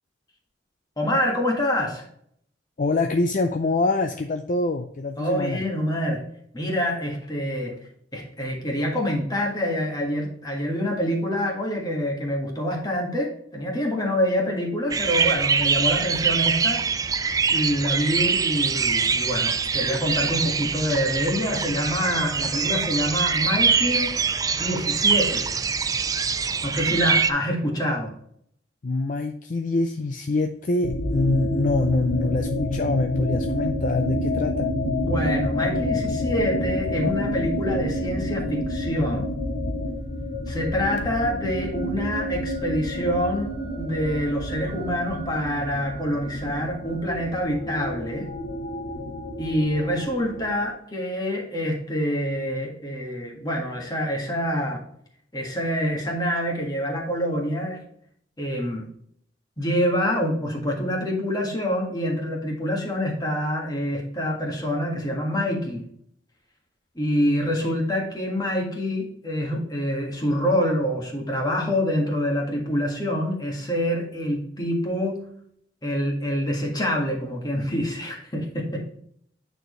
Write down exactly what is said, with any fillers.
Omar, ¿cómo estás? Hola Cristian, ¿cómo vas? ¿Qué tal todo? ¿Qué tal tu Todo semana? bien, Omar. Mira, este, este, quería comentarte, a- ayer, ayer vi una película, oye, que, que me gustó bastante. Tenía tiempo que no veía películas, pero bueno, me llamó la atención esta y la vi y, y bueno, quería contarte un poquito de, de ella. Se llama, la película se llama Mikey diecisiete. No sé si la has escuchado. Mikey diecisiete, mm, no, no, no la he escuchado. ¿Me podrías comentar de qué trata? Bueno, Mikey diecisiete es una película de ciencia ficción. Se trata de una expedición de los seres humanos para colonizar un planeta habitable y resulta que, este, eh, bueno, esa, esa, esa, esa nave que lleva a la colonia em, lleva, un- por supuesto, una tripulación y entre la tripulación está eh, esta persona que se llama Mikey. Y resulta que Mikey, eh, eh, su rol o su trabajo dentro de la tripulación es ser el tipo, el, el desechable, como quien dice.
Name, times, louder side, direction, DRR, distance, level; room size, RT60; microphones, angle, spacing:
voice 1, 1.0-2.1 5.2-6.2 6.5-7.8 8.1-16.8 17.5-24.1 24.6-25.5 26.6-28.1 35.0-39.3 40.5-48.3 49.4-54.8 55.3-57.8 58.4-58.8 59.6-65.8 67.0-75.2 75.8-79.0, equal, 20° left, 0 dB, 1.7 m, -26 dB
voice 2, 2.8-5.6 28.8-34.7, left 3 dB, 45° left, 5 dB, 0.5 m, -25 dB
sound 1, 14.9-27.3, right 5 dB, 20° right, 0.3 m, -24 dB
sound 2, 30.8-50.7, left 1 dB, 65° left, 1.0 m, -29 dB
9.2 x 4.4 x 3.2 m, 0.66 s
head